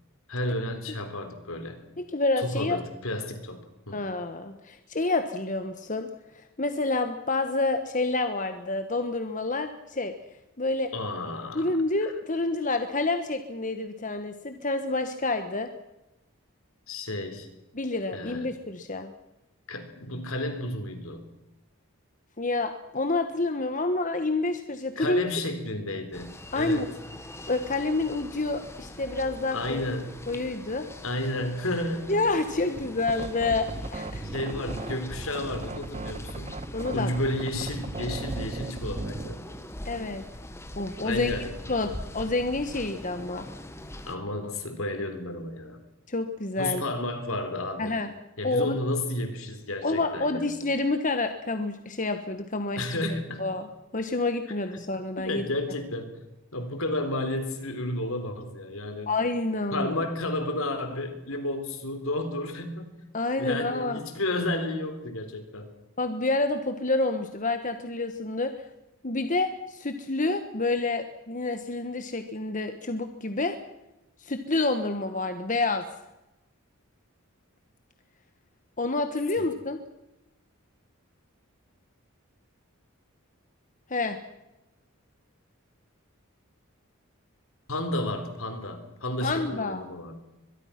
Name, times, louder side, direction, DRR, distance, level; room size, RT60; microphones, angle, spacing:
voice 1, 0.3-1.8 2.4-4.0 10.9-11.7 12.0-12.1 16.9-17.5 18.1-18.5 19.7-21.3 25.0-26.9 29.5-30.1 31.0-32.1 34.2-36.6 36.9-39.4 41.0-42.0 44.1-45.8 46.6-48.0 48.4-50.6 52.8-53.4 55.2-56.1 56.5-59.1 59.7-62.9 63.4-65.7 79.4-79.5 87.7-90.1, left 1 dB, 70° left, 8 dB, 3.7 m, -32 dB
voice 2, 2.0-2.8 3.9-6.1 6.3-10.1 10.6-10.9 11.5-15.7 17.7-19.1 22.4-25.3 26.5-26.9 27.5-29.9 30.3-30.9 32.1-34.2 36.7-37.1 39.8-40.2 40.8-41.3 41.7-43.5 46.1-46.8 47.8-48.1 48.4-48.7 49.8-53.7 53.9-55.4 59.1-59.9 63.1-64.0 66.0-68.7 69.0-73.6 74.2-75.8 78.8-79.8 83.9-84.2 89.2-89.8, left 2 dB, 35° left, 8 dB, 1.3 m, -28 dB
sound 1, 26.1-44.2, left 1 dB, 10° left, 1.5 m, -43 dB
sound 2, 32.8-39.4, right 2 dB, 30° right, 0.7 m, -36 dB
23.5 x 22.0 x 6.0 m, 0.96 s
head